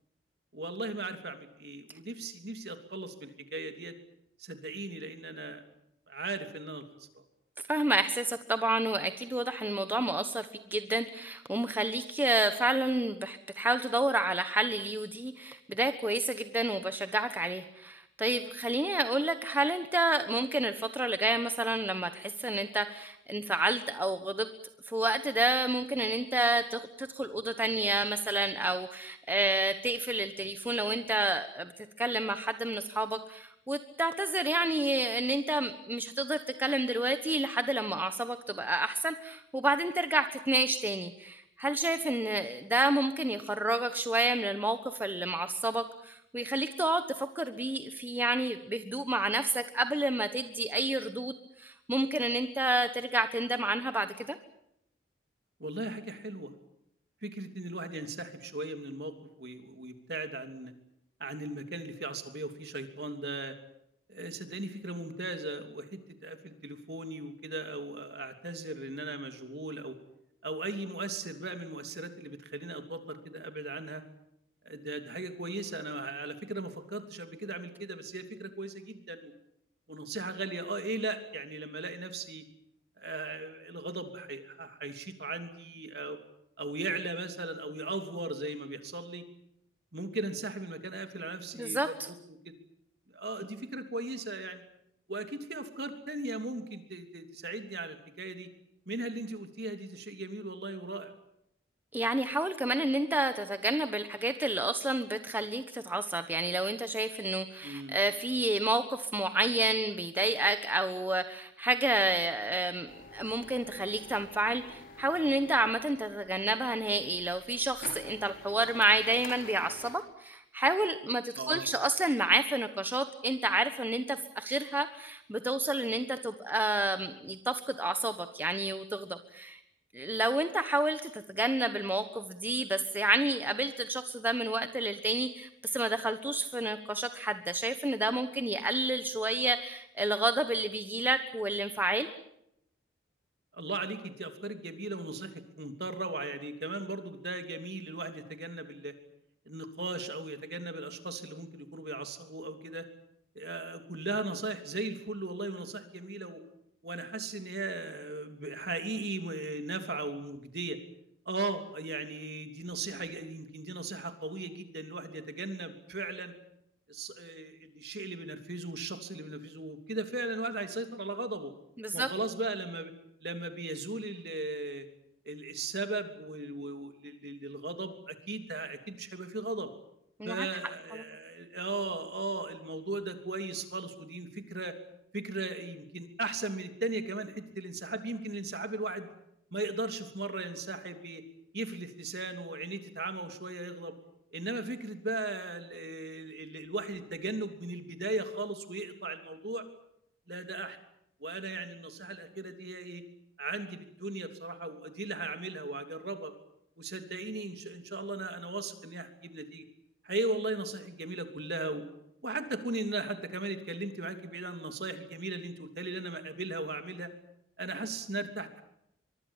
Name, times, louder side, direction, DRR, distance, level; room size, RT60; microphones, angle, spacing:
voice 1, 0.5-3.9 4.4-5.6 6.1-7.2 55.6-56.5 57.2-59.1 59.4-60.7 61.2-63.6 64.1-70.0 70.4-74.0 74.6-79.3 79.9-82.4 83.0-86.2 86.6-89.2 89.9-92.2 92.4-92.5 93.1-94.6 95.1-98.5 98.9-101.1 107.6-108.0 121.3-121.7 143.5-148.9 149.5-152.9 153.3-156.4 156.8-160.8 161.2-166.3 166.9-171.5 171.9-172.9 173.2-174.9 175.2-179.7 180.2-184.7 185.1-189.1 189.5-191.2 191.5-193.9 194.3-199.6 200.3-200.8 201.2-203.0 203.4-206.3 206.8-209.6 210.0-211.9 212.2-217.1 217.6-218.6, right 2 dB, 60° right, 8 dB, 3.1 m, -37 dB
voice 2, 7.7-24.5 24.8-31.7 32.0-51.3 51.6-54.4 91.6-91.9 101.9-129.6 129.9-142.1 171.8-172.1 180.2-180.5, right 1 dB, 10° right, 9 dB, 1.2 m, -30 dB
sound 1, 112.9-119.9, left 2 dB, 45° left, 6.4 m, -48 dB
24.0 x 24.0 x 7.3 m, 0.75 s
head